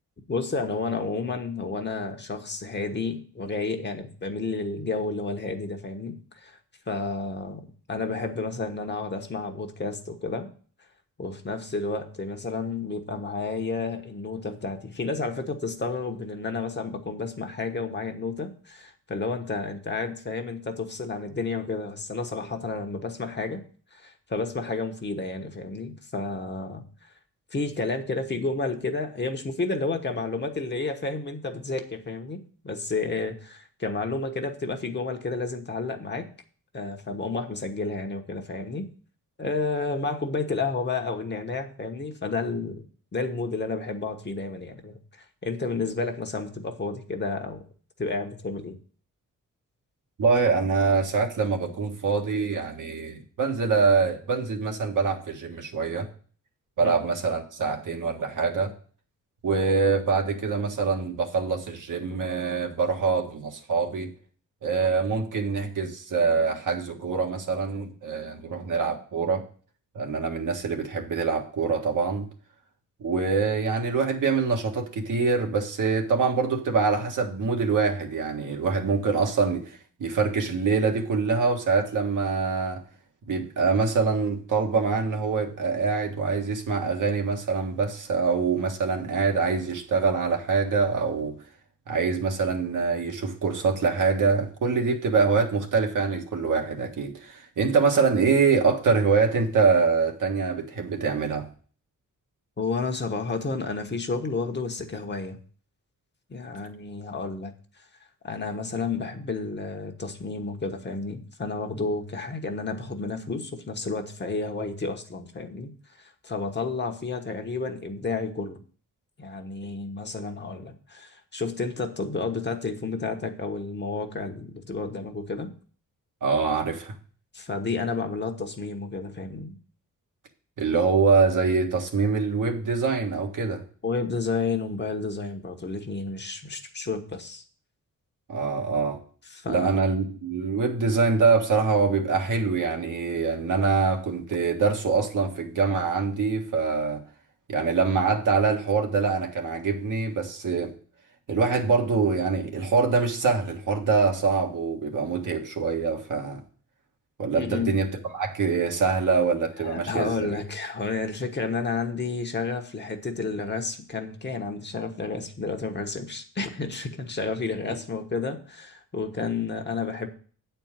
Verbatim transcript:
بص يعني هو انا عموما هو انا شخص هادي ورايق، يعني بميل للجو اللي هو الهادي ده، فاهمني؟ فانا بحب مثلا ان انا اقعد اسمع بودكاست وكده، وفي نفس الوقت مثلا بيبقى معايا النوتة بتاعتي. في ناس على فكرة بتستغرب من ان انا مثلا بكون بسمع حاجة ومعايا النوتة، فاللي هو انت انت قاعد فاهم، انت تفصل عن الدنيا وكده. بس انا صراحة انا لما بسمع حاجة فبسمع حاجة مفيدة، يعني فاهمني؟ ف في كلام كده، في جمل كده هي مش مفيدة اللي هو كمعلومات اللي هي فاهم انت بتذاكر، فاهمني؟ بس آه، كمعلومة كده بتبقى في جمل كده لازم تعلق معاك. آه، فبقوم راح مسجلها يعني وكده، فاهمني؟ آه، مع كوباية القهوة بقى أو النعناع، فاهمني؟ فده ال... ده المود اللي أنا بحب أقعد فيه دايما يعني. أنت بالنسبة لك مثلا بتبقى فاضي كده أو بتبقى قاعد بتعمل إيه؟ والله انا ساعات لما بكون فاضي يعني بنزل بنزل مثلا بلعب في الجيم شويه. بلعب مم. مثلا ساعتين ولا حاجه. وبعد كده مثلا بخلص الجيم، آه، بروح اقعد مع اصحابي. آه، ممكن نحجز آه، حجز كوره مثلا، آه، نروح نلعب كوره، لان انا من الناس اللي بتحب تلعب كوره طبعا. ويعني الواحد بيعمل نشاطات كتير، بس طبعا برضو بتبقى على حسب مود الواحد. يعني الواحد ممكن اصلا يفركش الليلة دي كلها، وساعات لما بيبقى مثلا طالبة معاه ان هو يبقى قاعد وعايز يسمع اغاني مثلا بس، او مثلا قاعد عايز يشتغل على حاجة، او عايز مثلا يشوف كورسات لحاجة. كل دي بتبقى هوايات مختلفة يعني لكل واحد اكيد. انت مثلا ايه اكتر هوايات انت تانية بتحب تعملها؟ هو أنا صراحة أنا في شغل واخده بس كهواية. يعني هقول لك، أنا مثلا بحب التصميم وكده، فاهمني؟ فأنا واخده كحاجة إن أنا باخد منها فلوس، وفي نفس الوقت فهي هوايتي أصلا، فاهمني؟ فبطلع فيها تقريبا إبداعي كله. يعني مثلا هقول لك، شفت انت التطبيقات بتاعة التليفون بتاعتك او المواقع اللي بتبقى قدامك وكده؟ اه عارفها. فدي انا بعمل لها التصميم وكده، فاهمني؟ اللي هو زي تصميم الويب ديزاين او كده. ويب ديزاين وموبايل ديزاين برضه الاتنين، مش مش مش ويب بس. اه اه. ف لا انا الويب ديزاين ده بصراحة هو بيبقى حلو يعني. ان انا كنت درسه اصلا في الجامعة عندي، ف يعني لما عدى على الحوار ده لا انا كان عاجبني. بس الواحد برضو يعني الحوار ده مش سهل، الحوار ده صعب وبيبقى متعب شوية. ف ولا انت الدنيا م-م. بتبقى معاك سهلة ولا بتبقى ماشية هقول ازاي؟ لك، هو الفكرة إن أنا عندي شغف لحتة الرسم. كان كان عندي شغف للرسم، دلوقتي ما برسمش. كان شغفي للرسم وكده. وكان أنا بحب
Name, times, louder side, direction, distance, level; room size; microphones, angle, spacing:
voice 1, 0.3-6.6 6.9-10.5 11.2-23.6 23.9-26.8 27.5-32.4 32.6-36.3 36.7-38.9 39.4-42.8 43.1-47.6 48.0-48.8 56.8-57.0 102.6-105.4 106.3-107.5 108.2-115.7 116.0-118.6 119.2-125.5 127.3-129.5 133.8-137.4 139.3-139.8 157.3-157.8 159.6-170.1, left 4 dB, 35° left, 1.2 m, -31 dB
voice 2, 50.2-56.1 56.8-58.7 59.4-64.1 64.6-69.4 69.9-72.3 73.0-79.6 80.0-82.8 83.3-91.4 91.9-101.5 126.2-126.9 130.6-133.6 138.3-139.0 139.5-147.0 147.5-150.7 151.3-156.4 157.2-157.9 158.1-160.2, right 4 dB, 70° right, 1.6 m, -24 dB
8.6 x 4.5 x 7.3 m
wide cardioid pair, 110°, 32 cm